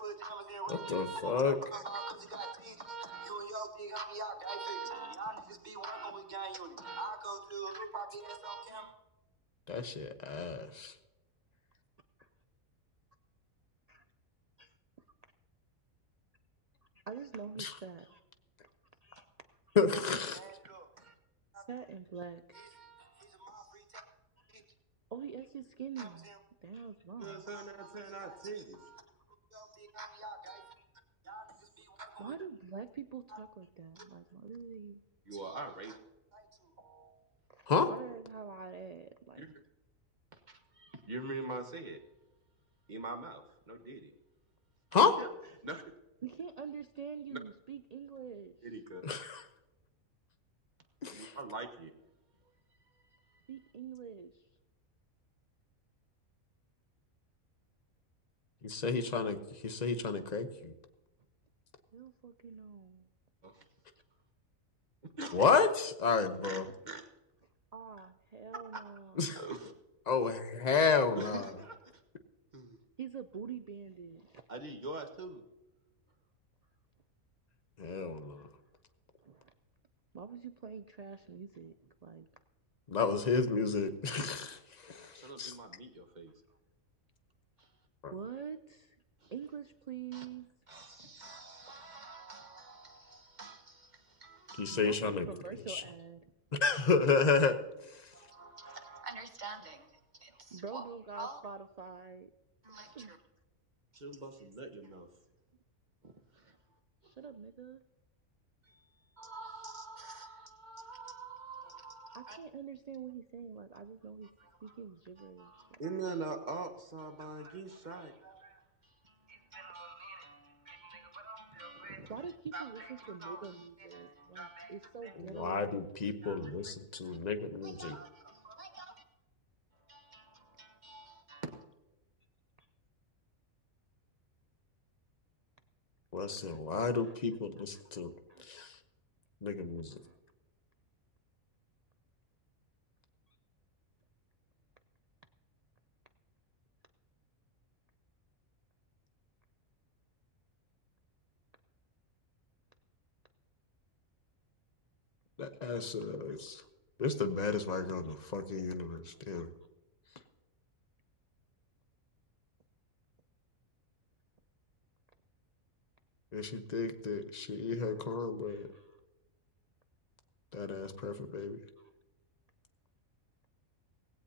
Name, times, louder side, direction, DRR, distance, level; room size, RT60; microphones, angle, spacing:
voice 1, 0.0-8.9 20.3-21.1 21.5-21.6 22.5-24.0 24.5-24.6 26.0-26.4 27.2-29.0 29.5-30.7 31.2-32.3 33.3-33.4 35.3-36.0 36.3-37.2 39.4-39.5 40.3-42.0 42.9-44.1 45.2-45.3 45.6-45.8 47.3-47.4 48.6-49.0 51.1-51.9 63.4-63.6 65.2-65.4 66.4-67.0 68.7-68.8 69.4-69.6 71.2-71.8 72.5-72.8 74.5-75.4 85.1-86.3 87.6-87.7 89.2-89.3 90.1-90.2 90.7-94.8 98.1-100.8 101.1-101.4 102.6-103.2 103.9-105.1 106.0-106.5 107.0-107.1 108.6-108.9 109.2-112.4 114.4-114.7 115.2-122.3 122.5-123.6 123.9-125.4 126.2-126.5 127.0-127.2 127.6-129.0 129.9-131.6, right 3 dB, 35° right, 5 dB, 1.5 m, -45 dB
voice 2, 0.7-1.6 9.7-11.0 17.6-17.7 19.7-20.4 37.7-37.9 44.9-45.2 49.0-49.4 51.0-51.4 58.6-60.7 65.3-66.6 69.2-69.4 70.1-71.6 77.8-78.5 82.9-85.6 88.0-88.1 94.6-95.3 95.7-95.8 96.5-98.3 125.2-128.0 136.1-138.1 138.4-138.8 139.4-140.0 155.4-156.6 157.0-159.5 166.3-168.7 170.5-171.6, left 5 dB, 35° left, 8 dB, 1.0 m, -32 dB
voice 3, 17.1-18.2 19.0-19.8 21.7-22.7 25.1-26.3 26.6-27.4 32.2-35.0 37.5-39.5 46.2-48.6 53.5-54.5 61.9-63.1 67.7-69.3 73.0-74.4 78.2-78.5 79.2-79.5 80.1-82.3 88.1-89.0 89.3-90.5 91.7-91.8 94.7-95.0 95.3-96.3 98.7-98.8 100.5-102.3 102.9-103.1 107.0-107.8 112.1-114.3 114.6-115.8 122.1-125.6 125.9-126.2 126.6-126.7 128.8-128.9 132.6-132.7 136.5-136.6 137.0-137.1 138.3-138.5 140.0-140.2 156.0-156.1 156.6-156.7 168.5-169.0 171.8-171.9, right 6 dB, 90° right, 9 dB, 0.3 m, -46 dB
18.5 x 16.5 x 2.8 m, 0.95 s
omnidirectional pair, 1.4 m